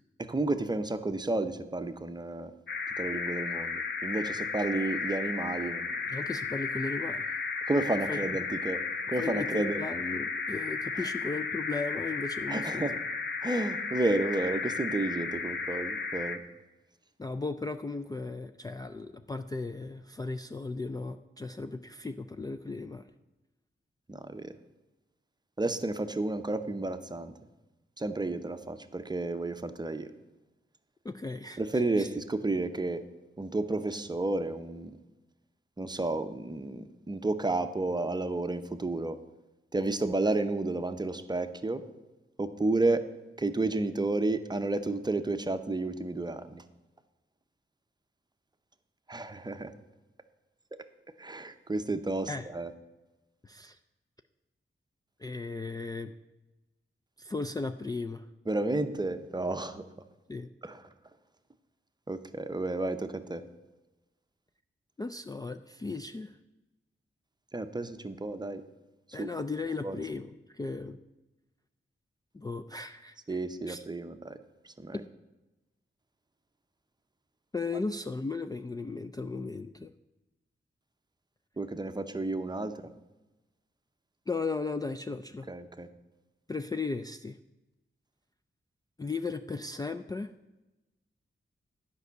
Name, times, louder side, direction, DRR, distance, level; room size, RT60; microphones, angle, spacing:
voice 1, 0.2-2.5 3.0-5.9 7.7-8.8 9.1-9.8 12.5-13.0 13.4-16.4 24.1-24.5 25.6-27.3 28.0-30.1 31.6-33.0 33.4-34.9 35.8-39.2 39.7-41.8 42.4-43.1 43.4-46.6 49.1-49.7 51.2-52.7 58.5-59.9 60.6-60.8 62.1-63.4 67.5-68.6 69.2-69.3 69.8-70.0 73.3-74.4 74.8-75.0 81.6-82.9 85.5-85.9, right 2 dB, 20° right, 9 dB, 0.7 m, -31 dB
sound 1, 2.7-16.4, left 4 dB, 55° left, 0.8 m, -34 dB
voice 2, 6.1-7.4 8.1-8.2 9.2-12.9 17.2-23.1 31.0-31.6 32.0-32.1 52.3-52.5 53.4-53.8 55.2-56.1 57.2-58.3 60.3-60.5 65.0-66.4 69.1-71.0 72.3-73.4 73.7-73.8 77.5-79.9 84.3-85.5 86.5-87.4 89.0-90.3, left 3 dB, 20° left, 7 dB, 0.3 m, -36 dB
11.0 x 5.4 x 7.9 m, 1.1 s
wide cardioid pair, 135°, 21 cm